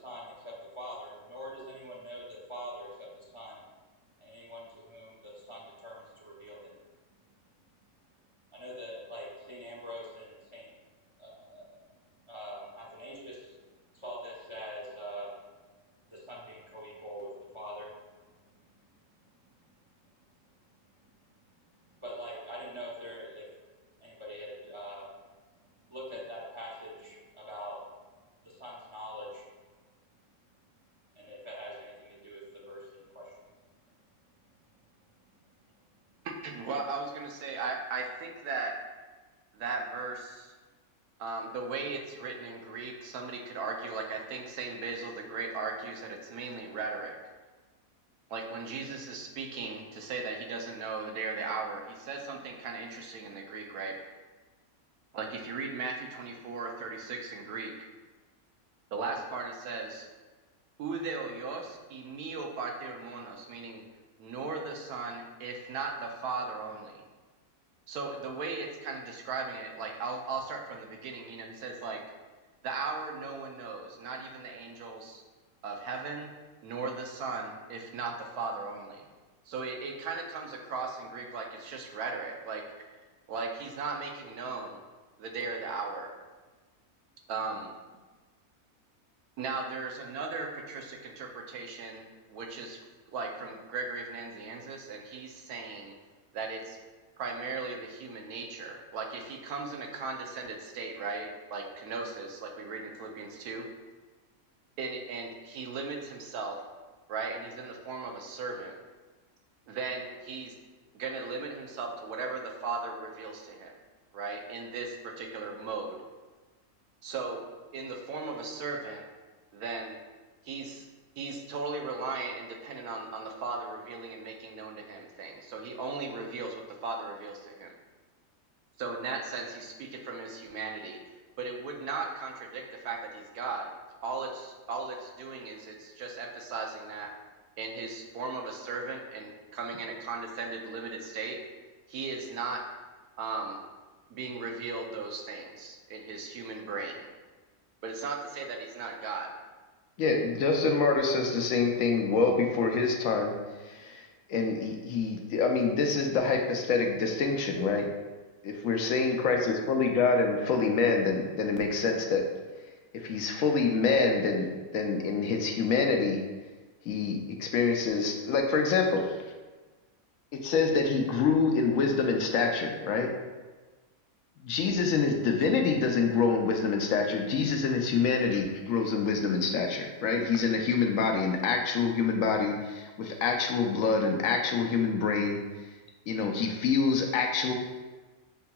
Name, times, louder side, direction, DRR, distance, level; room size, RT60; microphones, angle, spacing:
voice 1, 0.0-3.7 4.2-6.8 8.5-10.7 11.1-11.8 12.3-13.6 13.9-15.3 16.1-18.0 18.4-18.8 19.2-19.3 21.0-21.1 21.5-23.5 24.0-25.2 25.9-27.8 28.4-29.4 31.1-33.5 36.1-36.2, equal, 25° right, -5 dB, 0.7 m, -44 dB
voice 2, 36.4-38.7 39.5-40.5 41.2-47.2 48.3-53.9 55.1-57.7 58.9-60.1 60.8-63.8 64.2-67.0 67.9-72.0 72.6-75.2 75.6-76.3 76.6-79.1 79.5-82.9 83.3-84.8 85.2-86.1 87.3-87.7 89.4-92.8 93.1-95.9 96.3-96.8 97.2-103.6 104.8-106.6 107.1-108.8 109.7-110.5 110.9-113.7 114.1-116.0 117.0-117.4 117.7-119.0 119.5-120.0 120.4-120.9 121.2-127.7 128.8-133.7 134.0-137.1 137.6-141.4 141.9-142.6 143.2-143.6 144.1-147.1 147.8-149.3, right 4 dB, 90° right, 2 dB, 1.2 m, -37 dB
voice 3, 150.0-153.3 153.6-154.0 154.3-157.9 158.4-162.2 162.9-166.2 166.9-169.1 170.3-173.1 174.4-185.4 186.1-187.5, left 4 dB, 70° left, 3 dB, 0.9 m, -26 dB
6.7 x 2.8 x 2.2 m, 1.3 s
omnidirectional pair, 1.6 m